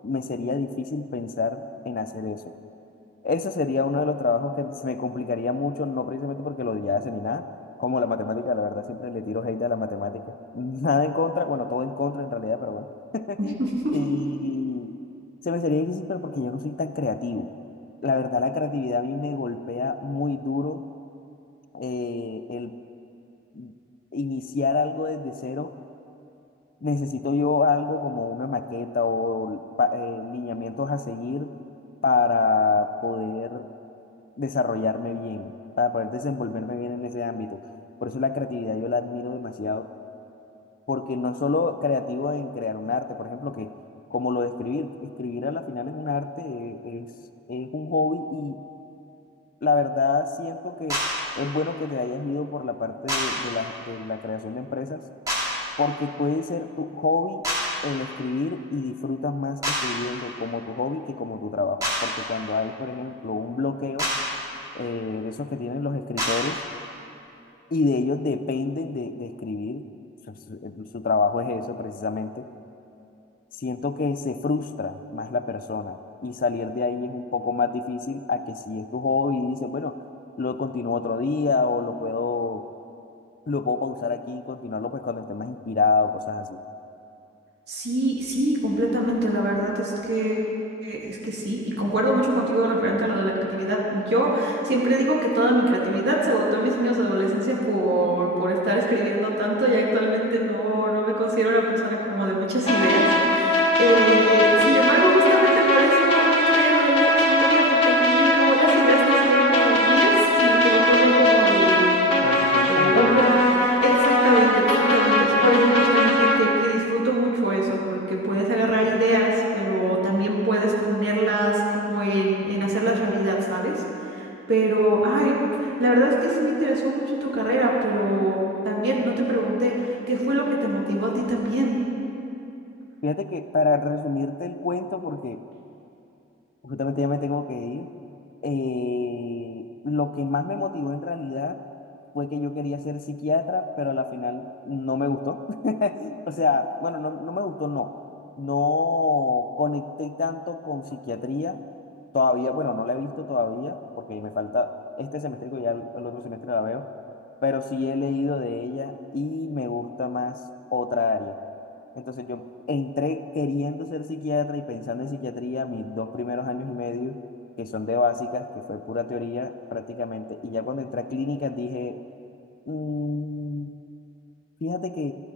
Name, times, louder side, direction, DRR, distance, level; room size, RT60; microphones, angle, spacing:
voice 1, 0.0-2.5 3.2-7.5 7.8-12.9 13.1-13.5 13.9-14.9 15.4-17.5 18.0-20.8 21.7-22.7 23.5-23.7 24.1-25.7 26.8-31.5 32.0-33.7 34.4-37.6 38.0-39.9 40.9-43.7 44.1-47.1 47.5-48.6 49.6-51.0 51.4-55.0 55.8-57.4 57.8-64.1 64.7-66.6 67.7-69.8 70.3-72.5 73.6-80.0 80.4-82.6 83.5-86.6 112.2-113.3 133.0-135.4 136.6-137.9 138.4-141.6 142.1-147.9 148.4-151.6 152.1-154.7 155.0-156.9 157.4-160.4 160.7-161.4 161.9-167.2 167.6-172.0 172.7-173.7 174.6-175.1, left 4 dB, 45° left, 11 dB, 0.4 m, -27 dB
sound 1, 50.9-51.0 53.1-53.2 55.3-55.4 57.4-57.6 59.6-59.8 61.8-62.0 64.0-64.1 66.2-66.3, equal, 20° right, 2.8 m, -25 dB
voice 2, 87.7-90.4 90.8-112.1 112.7-113.2 113.6-123.7 124.1-131.8, right 1 dB, 60° right, -3 dB, 2.5 m, -23 dB
sound 2, 102.7-116.4, left 1 dB, 30° left, 2.1 m, -20 dB
13.5 x 11.0 x 5.9 m, 2.7 s
head